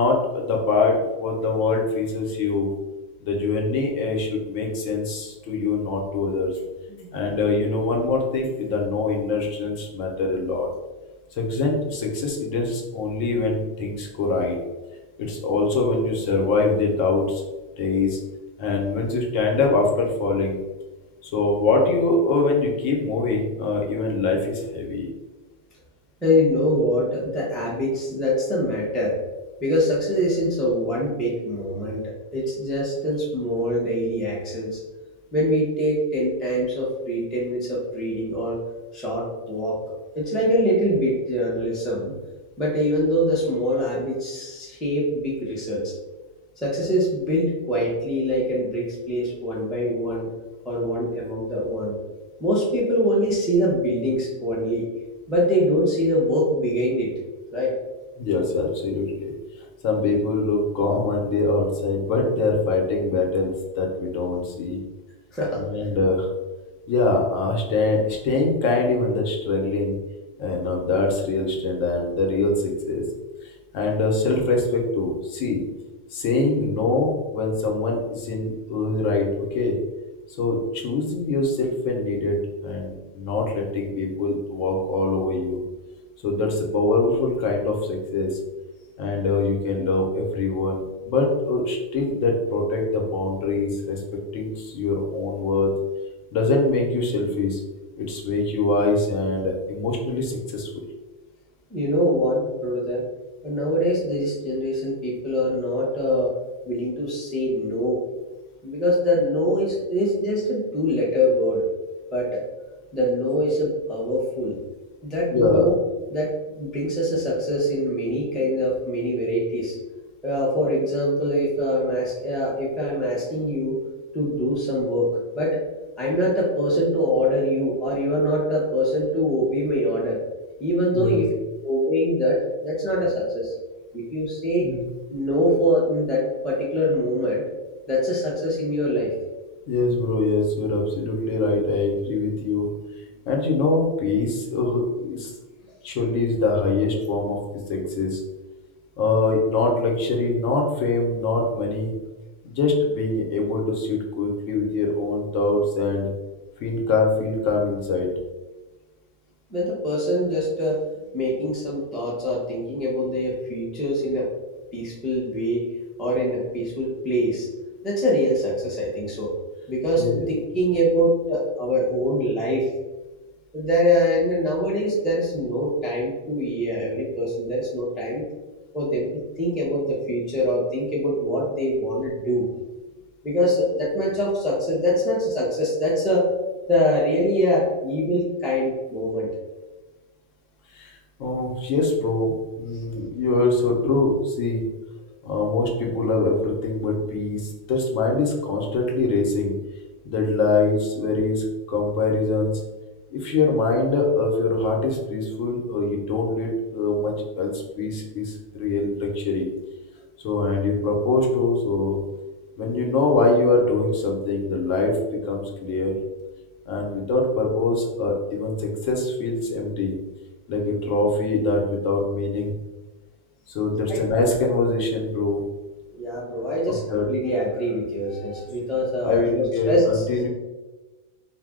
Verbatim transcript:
not the part what the world faces you. The journey uh, should make sense to you, not to others. And uh, you know, one more thing, the no inner strengths matter a lot. Success, success isn't only when things go right. It's also when you survive the doubts, days, and when you stand up after falling. So what you uh, when you keep moving, uh, even life is heavy. And you know what? The habits, that's the matter. Because success isn't a one big moment. It's just a small daily actions. When we take ten times of read, ten minutes of reading or short walk, it's like a little bit journalism. But even though the small habits shape big results, success is built quietly like a bricks placed one by one or one among the one. Most people only see the buildings only, but they don't see the work behind it, right? Yes, absolutely. Some people look calm on the outside, but they are fighting battles that we don't see. And uh, yeah, uh, stand, staying kind even that struggling, and uh, that's real strength and the real success. And uh, self-respect too. See, saying no when someone is in uh, right, okay. So choosing yourself when needed and not letting people walk all over you. So that's a powerful kind of success, and uh, you can love everyone, but uh, still that protect the boundaries, respecting your own worth doesn't make you selfish. It's make you wise and emotionally successful. You know what, brother? Nowadays, this generation people are not uh, willing to say no because the no is, is just a two letter word, but the no is a powerful. That Yeah. no that brings us a success in many kind of many varieties. Uh, for example, if I'm ask, uh, if I'm asking you to do some work, but I'm not the person to order you, or you are not the person to obey my order. Even though if Mhm. obeying that, that's not a success. If you say no for in that particular moment, that's a success in your life. Yes, bro. Yes, you're absolutely right. I agree with you. And you know, peace uh, is surely is the highest form of the success. Uh, not luxury, not fame, not money. Just being able to sit quietly with your own thoughts and feel calm, feel calm inside. When the person just uh, making some thoughts or thinking about their futures in a peaceful way or in a peaceful place, that's a real success, I think so. Because Yes. thinking about uh, our own life, there uh, and nowadays there is no time to uh, every person. There is no time for them to think about the future or think about what they want to do, because that much of success, that's not success, that's a the really a evil kind moment. Oh, yes, bro. Mm, you are so true. See, uh, most people have everything but peace. Their mind is constantly racing. Deadlines, worries, comparisons. If your mind, uh, if your heart is peaceful, uh, you don't need uh, much else. Peace is real luxury. So, and you propose to. So, when you know why you are doing something, the life becomes clear, and without purpose, uh, even success feels empty, like a trophy that without meaning. So that's a nice conversation, bro. Yeah, bro, I just After completely agree with your sense because I uh, will uh, stress. continue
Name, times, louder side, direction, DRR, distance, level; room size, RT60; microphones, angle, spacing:
voice 1, 0.0-2.7 3.2-6.5 7.1-10.7 11.4-14.6 15.2-17.4 17.8-18.2 18.6-20.6 21.2-25.1 58.2-59.3 59.8-64.8 65.6-66.3 66.9-70.0 70.4-73.0 73.4-75.6 76.1-79.7 80.4-82.4 82.6-85.6 86.2-88.4 89.0-94.0 94.3-95.7 96.3-97.6 98.0-100.8 115.3-115.7 130.9-131.2 134.6-134.8 139.7-142.7 143.3-145.3 145.8-147.4 147.7-148.2 149.0-151.9 152.4-156.1 156.6-158.1 170.0-170.3 190.7-194.6 195.2-199.5 200.0-202.5 203.1-209.5 210.2-212.0 212.6-214.9 215.3-215.9 216.7-220.0 220.5-222.5 223.5-225.4 226.6-227.1 229.0-230.3, left 3 dB, 75° left, 0 dB, 0.9 m, -23 dB
voice 2, 26.2-29.2 29.6-32.0 32.3-34.8 35.3-38.6 38.9-42.1 42.6-45.9 46.6-50.3 50.6-52.0 52.4-54.8 55.3-57.1 57.5-57.7 65.3-65.7 101.7-103.0 103.4-106.3 106.7-108.0 108.6-111.6 112.1-112.4 112.9-114.5 115.0-115.8 116.1-119.8 120.2-123.8 124.1-125.1 125.3-125.6 126.0-130.2 130.6-131.3 131.6-133.5 133.9-134.7 135.1-137.4 137.9-139.1 159.5-164.3 164.7-165.6 166.0-167.5 167.8-169.3 169.7-172.7 173.5-178.2 178.7-182.5 183.2-186.3 186.7-189.3 223.9-224.0 225.9-230.0, equal, ahead, -5 dB, 0.4 m, -23 dB
2.5 x 2.0 x 3.5 m, 1.2 s
omnidirectional pair, 1.4 m